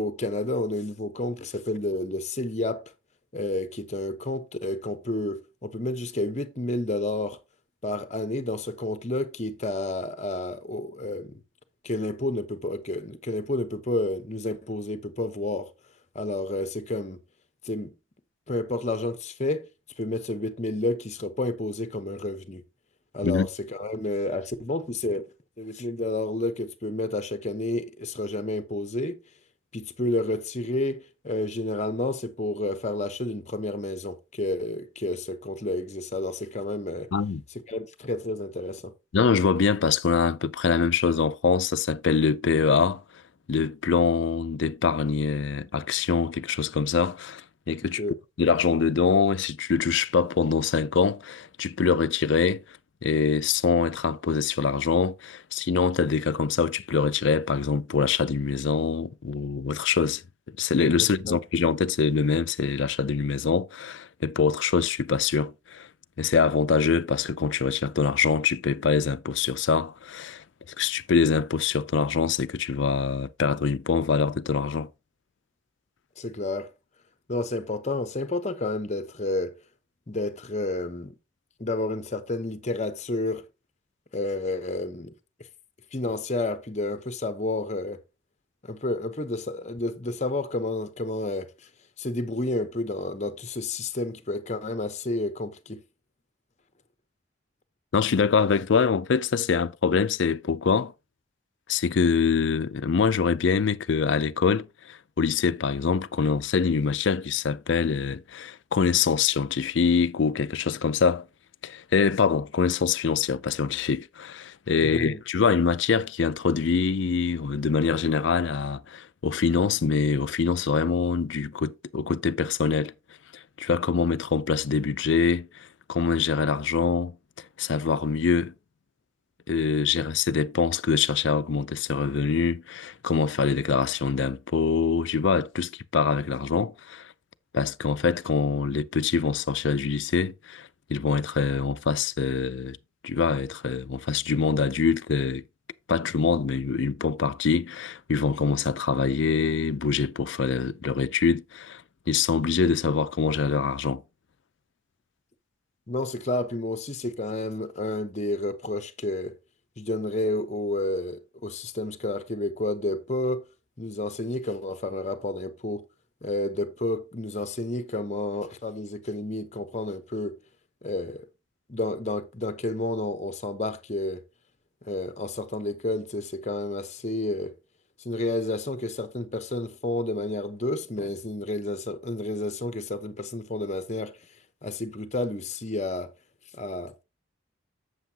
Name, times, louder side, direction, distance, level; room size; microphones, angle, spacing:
voice 1, 0.0-2.8 3.3-7.4 7.8-11.4 11.8-15.7 16.1-17.2 17.6-17.9 18.5-19.7 20.0-22.6 23.1-25.2 25.6-29.2 29.7-37.1 37.7-38.9 48.0-48.2 61.0-61.4 76.2-76.7 77.3-79.5 80.1-81.1 81.6-83.5 84.1-85.1 85.9-88.0 88.6-91.5 92.0-95.8 114.8-115.2 155.9-159.3 159.8-163.4 163.8-165.8 166.2-170.4 170.8-171.2 171.7-174.2 174.8-177.5 178.0-184.2 184.6-186.1 186.5-186.9, left 2 dB, 35° left, 0.8 m, -30 dB
voice 2, 37.1-37.4 39.1-43.0 43.5-48.0 48.4-52.6 53.0-60.2 60.5-65.9 66.2-70.4 70.8-74.9 97.9-100.9 101.7-111.3 111.6-122.9 123.6-127.1 127.6-128.5 129.5-137.1 137.5-142.8 143.0-145.4 145.9-151.8 152.1-154.0, left 5 dB, 65° left, 0.4 m, -24 dB
8.0 x 8.0 x 2.8 m
head